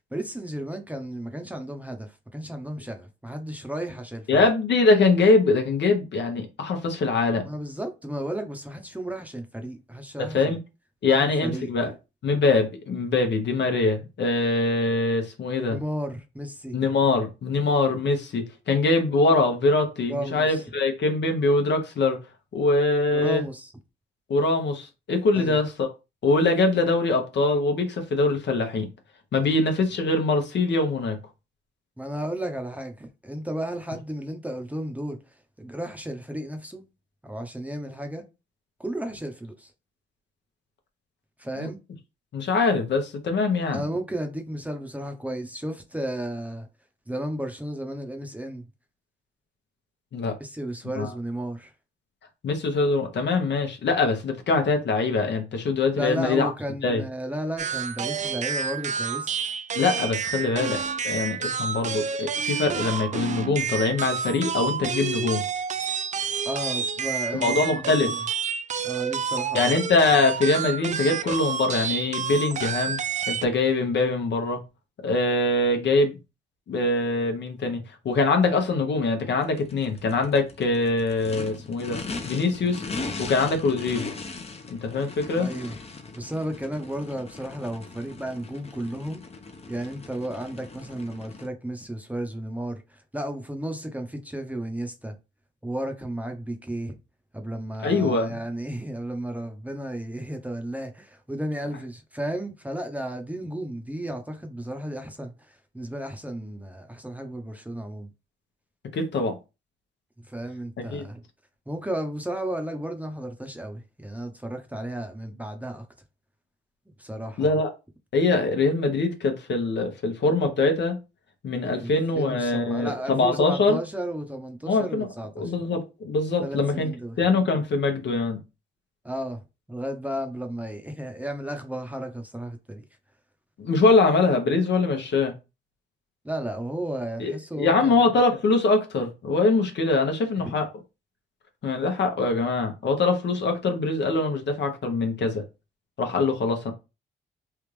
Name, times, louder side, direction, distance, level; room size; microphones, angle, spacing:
voice 1, 0.1-4.5 7.4-10.6 11.1-11.7 15.7-16.8 20.1-20.6 23.1-23.7 25.3-25.6 29.4-29.5 32.0-35.2 35.6-36.8 37.2-38.2 38.8-39.7 41.4-41.8 43.7-46.7 47.1-48.7 50.4-51.7 55.9-59.3 66.5-68.2 68.8-69.8 85.4-85.8 86.1-89.2 89.7-95.2 95.6-97.0 97.3-108.1 110.3-111.2 111.7-115.9 117.0-117.6 121.8-125.5 126.4-127.2 129.0-129.4 129.7-132.8 136.2-138.1 140.3-140.5, right 1 dB, 5° right, 0.8 m, -33 dB
voice 2, 4.3-7.4 10.3-10.6 11.0-11.9 12.2-15.8 16.7-22.2 22.5-23.4 24.3-25.9 26.2-28.9 29.3-31.2 41.6-41.7 42.3-43.8 50.1-50.3 51.0-51.1 52.4-56.5 56.8-57.0 59.7-65.4 67.3-68.2 69.5-73.0 73.3-74.6 75.0-76.2 76.7-77.8 78.0-82.0 82.2-82.8 83.2-84.1 84.7-85.5 97.8-98.4 108.9-109.4 110.9-111.0 117.4-117.7 118.1-121.0 121.4-123.8 124.7-125.1 125.4-126.9 127.2-128.4 133.6-135.3 137.2-137.3 137.6-140.7 141.6-145.4 146.0-146.7, left 3 dB, 65° left, 1.0 m, -23 dB
sound 1, 57.6-73.5, right 7 dB, 40° right, 0.4 m, -29 dB
Race car auto racing / Idling / Accelerating revving vroom, 79.4-91.5, left 3 dB, 30° left, 0.8 m, -39 dB
3.4 x 2.4 x 3.2 m
cardioid pair, 65°, 20 cm